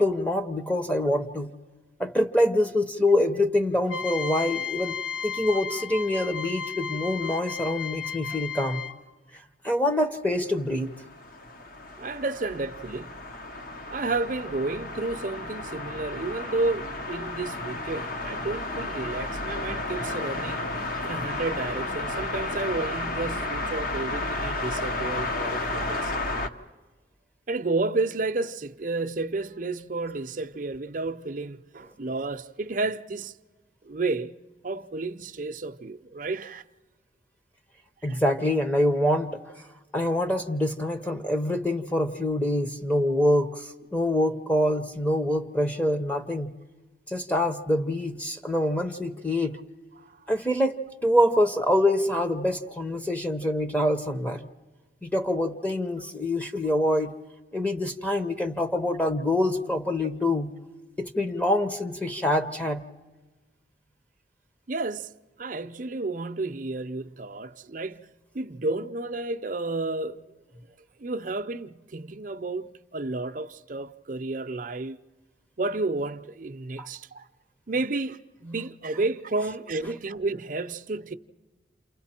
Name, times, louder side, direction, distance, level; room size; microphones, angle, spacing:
voice 1, 0.0-1.5 2.0-5.0 5.2-8.9 9.6-11.0 38.0-39.4 39.9-46.5 47.1-49.6 50.3-54.5 55.0-57.2 57.5-60.5 61.0-62.9 76.8-76.9, left 1 dB, 10° left, 0.8 m, -25 dB
sound 1, 3.9-9.1, left 6 dB, 85° left, 0.9 m, -34 dB
sound 2, 10.7-26.5, left 2 dB, 50° left, 1.2 m, -32 dB
voice 2, 12.0-13.3 13.9-20.7 21.0-26.1 27.5-33.3 33.8-36.6 38.1-38.2 50.0-50.2 64.7-65.1 65.4-70.3 71.0-75.0 75.6-77.3 77.7-81.1, right 3 dB, 45° right, 0.7 m, -31 dB
29.5 x 28.5 x 4.4 m
head